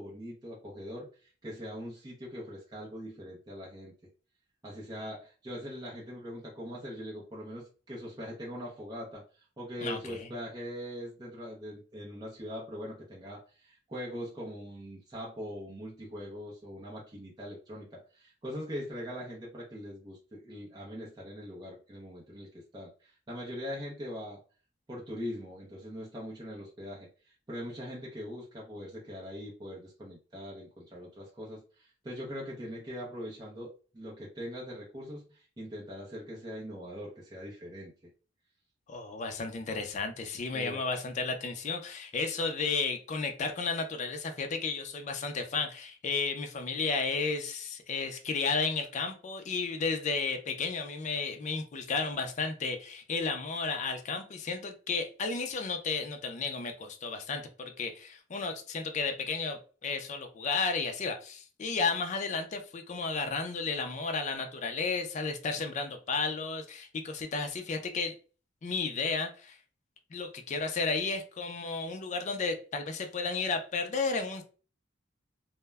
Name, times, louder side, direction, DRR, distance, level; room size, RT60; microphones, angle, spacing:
voice 1, 0.0-3.9 4.6-9.2 9.6-24.4 24.9-27.1 27.5-37.9 40.5-40.8, equal, 20° right, -5 dB, 0.5 m, -42 dB
voice 2, 9.8-10.3 38.9-68.1 68.6-69.6 70.1-74.4, left 4 dB, 40° left, 5 dB, 0.4 m, -33 dB
2.1 x 2.0 x 3.3 m, 0.38 s
head